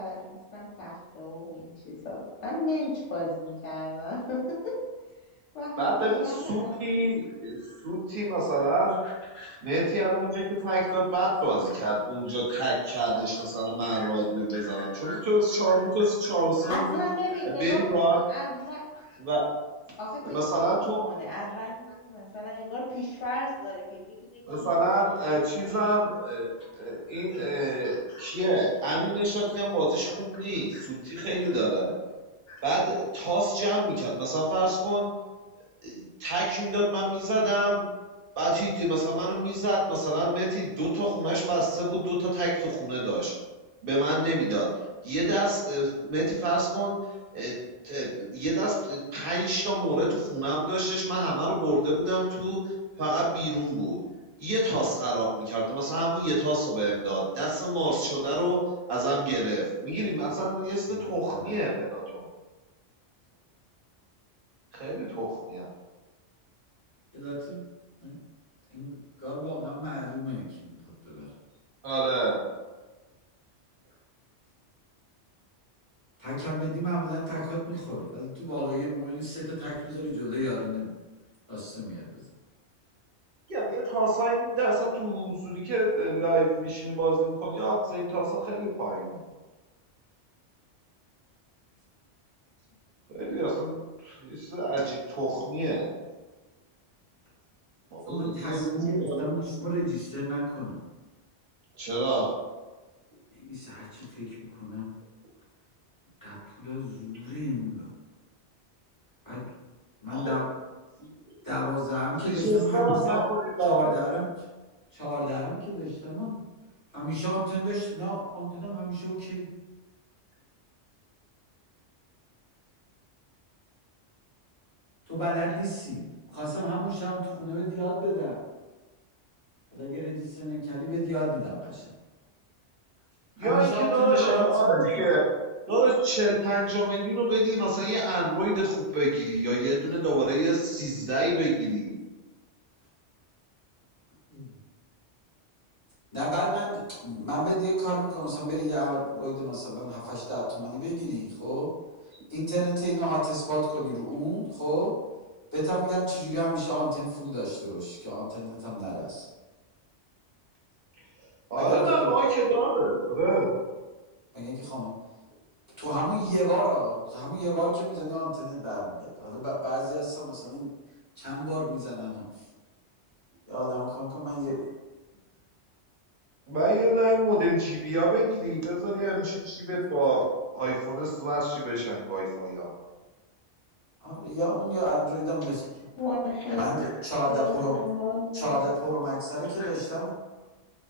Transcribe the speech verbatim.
دوستم تخته و این چیزا من منچ بازی میکردم. بعد ببین سوتی سوتی مثلا مهتی هم اونجا که تک داد بعد بازی کرد اونجا تک کردش مثلا من رادیو بزنم چون تو چهار تو چهار و سه بریم راحت و مثلا تو مثلا انگار پیش‌فرض داره که مثلا چیزم این کیه امین نشاطی هم بازیش خوب نیست سوتی خیلی داره بعد تاس جمع میکرد مثلا فرض کن تک میداد من میزدم بعد هیتی مثلا منو میزد مثلا مهتی دو تا خونهش بسته بود دو تا تک تو خونه داشت به من نمیداد یه دست مهتی فرض کن یه دست پنج تا مورد تو خونم داشتش من همه رو برده بودم تو فقط بیرون بود یه تاس خراب میکرد مثلا همون یه تاس رو بهم داد دست مارس شده رو ازم گرفت میگیریم مثلا یه اسم تخمیه پداتون خیلی تخمیه پداتی این کار واقعا معلومه که میخواد ببره آره تکم بدی معمولا تکات میخوره ولی تو واقعی مومنی سه تا تک میذاری جلوی یارونه راسته میاد بزن یه تاسایی میده اصلا تو حضوری که لایف میشین بازی میکنی یا اصلا این تاسا خیلی پایینه خیلی اصلا یه چیز عجیب تخمیه اون تصمیم آدم رو رجیستر نکنه چرا؟ نمیسه هرچی فکر میکنم قبلا زوری نمیدم بعد من در دوازدهم که داشتم همیشه چهاردهم چهاردهم که داشتم همیشه آنتن داشت نه آنتنم همیشه اوکی تو بلد نیستی خواستم همون شب تو خونه به یاد بدم حالا اگه رجیستر نکردی به یاد میدم قشنگ یا اینکه داداش آره دیگه داداش چهل پنجاه میلیون رو بدی مثلا یه اندروید خوب بگیری یا یه دونه دوباره یه سیزده بگیری نه بعد من من به یه کار میکنم مثلا بری یه اندروید مثلا هفت هشت ده تومانی بگیری خب اینترنت اینو هات اسپات کنی رو اون خب بهتر میگن چجوری همیشه آنتن فول داشته باشی که آنتنت هم نرسه آره نه ما که داره مگه که خانم تو همون یه بار تو همون یه بار که میزنی آنتنت برمیگرد حالا بعضی هستن مثلا چند بار میزنن یا آدم کام کن من یه من یه نه مدل جی بی ها بگیری بذاری همیشه چیبت با آیفون سوز چی بشن با آیفون یا یا اون یا اندروید هم بزن من چهارده پرو چهارده پرو مکسره که داشتم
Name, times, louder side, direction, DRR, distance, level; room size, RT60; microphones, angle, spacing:
voice 1, 0.0-4.7 5.5-7.0 7.6-7.8 9.0-9.6 12.5-12.6 13.9-14.1 14.5-15.2 15.7-15.8 16.6-19.2 20.0-24.8 27.1-27.5 28.1-28.3 30.7-30.8 31.4-31.5 32.5-32.6 186.0-186.9 187.3-188.6 189.6-189.7, left 2 dB, 85° left, -7 dB, 1.0 m, -34 dB
voice 2, 5.8-7.6 7.8-9.0 9.6-17.0 17.4-18.2 19.2-19.4 20.2-21.0 24.5-31.9 32.6-35.1 35.8-37.8 38.4-43.3 43.8-44.7 45.0-47.0 47.3-47.5 47.8-54.0 54.4-58.6 58.9-62.2 64.7-65.7 71.8-72.4 83.5-89.2 93.1-95.9 97.9-99.3 101.7-102.3 110.1-110.3 111.0-111.1 112.2-114.1 133.4-135.2 135.7-142.0 161.5-163.5 176.5-180.2 180.5-182.7, right 1 dB, 55° right, -4 dB, 0.8 m, -27 dB
voice 3, 60.8-61.6 67.1-67.6 68.0-68.2 68.7-70.7 71.0-71.3 76.2-80.9 81.5-82.2 98.1-100.8 103.3-104.9 106.2-107.9 109.2-109.5 110.0-110.5 111.4-113.3 113.7-114.3 114.9-116.4 116.9-119.5 125.1-128.4 129.7-131.9 133.4-135.0 144.3-144.5 146.1-151.7 152.3-155.0 155.5-159.3 161.5-162.1 164.3-164.9 165.8-170.7 171.2-172.4 173.5-174.7 184.0-185.9 186.5-187.8 188.3-190.1, equal, 20° left, -11 dB, 0.8 m, -31 dB
2.5 x 2.0 x 2.4 m, 1.2 s
omnidirectional pair, 1.2 m